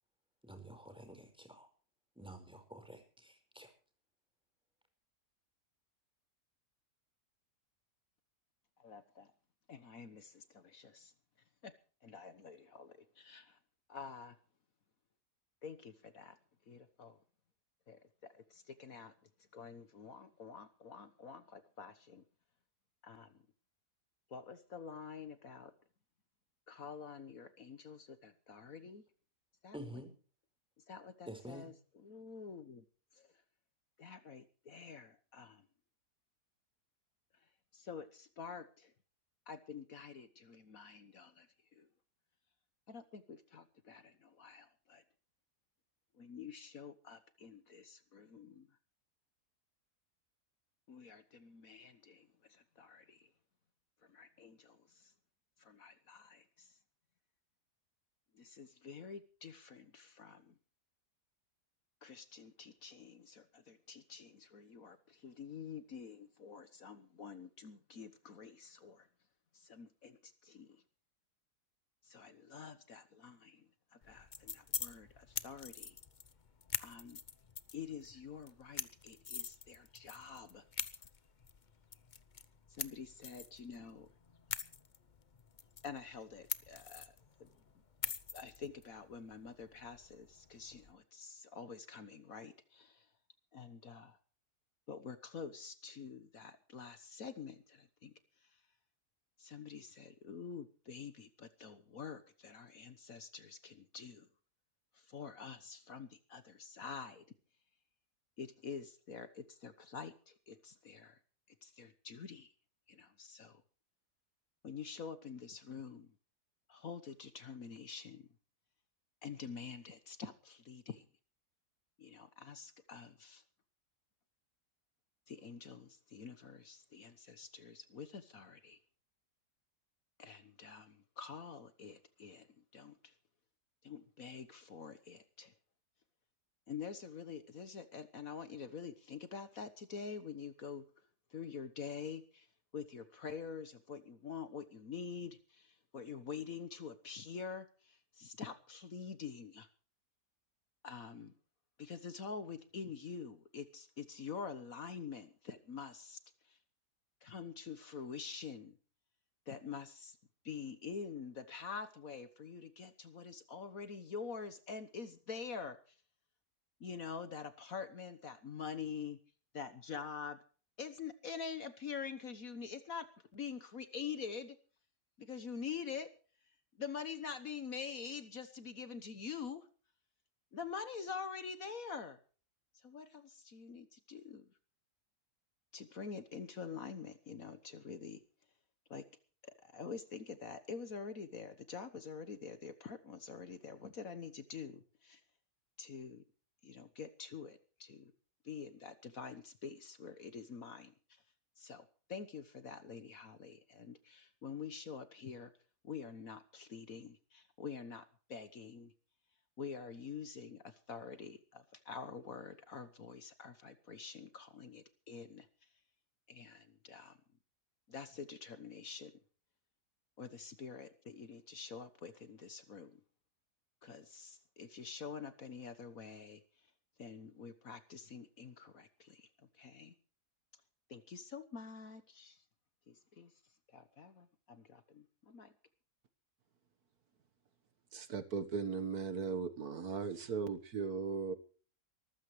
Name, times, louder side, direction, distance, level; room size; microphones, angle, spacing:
voice 1, 0.4-1.7 2.2-3.7 29.7-30.1 31.3-31.7, right 1 dB, 5° right, 4.8 m, -49 dB
voice 2, 8.8-9.3 9.7-11.1 11.6-11.7 12.0-13.6 13.9-14.4 15.6-16.4 16.7-17.2 17.9-18.0 18.3-19.1 19.4-22.2 23.0-23.4 24.3-25.7 26.7-29.0 29.6-30.0 30.8-32.8 33.1-33.3 34.0-35.7 37.7-38.9 39.5-41.9 42.9-45.0 46.1-48.7 50.9-53.3 54.0-55.1 55.6-56.8 58.3-60.5 62.0-69.1 69.5-70.8 72.0-76.0 76.8-77.2 77.7-80.6 82.7-84.1 85.8-87.1 87.4-87.5 88.3-93.1 93.5-94.2 94.9-98.6 99.4-104.3 104.9-107.2 108.4-111.2 111.6-112.5 112.9-113.6 114.6-116.1 116.7-118.2 119.2-121.0 122.0-123.4 125.3-128.8 130.2-132.5 132.7-133.1 133.8-135.5 136.7-140.9 141.3-142.5 142.7-149.7 150.8-151.3 151.8-156.2 156.4-156.6 157.2-158.8 159.5-160.2 160.4-166.0 166.8-169.2 169.5-170.4 170.8-173.1 173.3-174.6 175.2-176.1 176.8-179.7 180.5-182.2 182.7-184.5 185.7-188.2 188.9-189.0 189.4-195.2 195.8-196.2 196.6-198.1 198.4-201.2 201.6-205.5 205.8-208.9 209.6-215.7 216.3-217.2 217.9-219.2 220.2-223.0 223.8-226.7 227.0-229.9 230.9-232.4 232.9-233.3 233.7-235.5, left 6 dB, 60° left, 1.6 m, -47 dB
sound 1, 74.0-90.9, left 6 dB, 40° left, 0.7 m, -46 dB
voice 3, 237.9-241.3, right 5 dB, 70° right, 1.8 m, -37 dB
23.5 x 15.0 x 3.2 m
omnidirectional pair, 1.7 m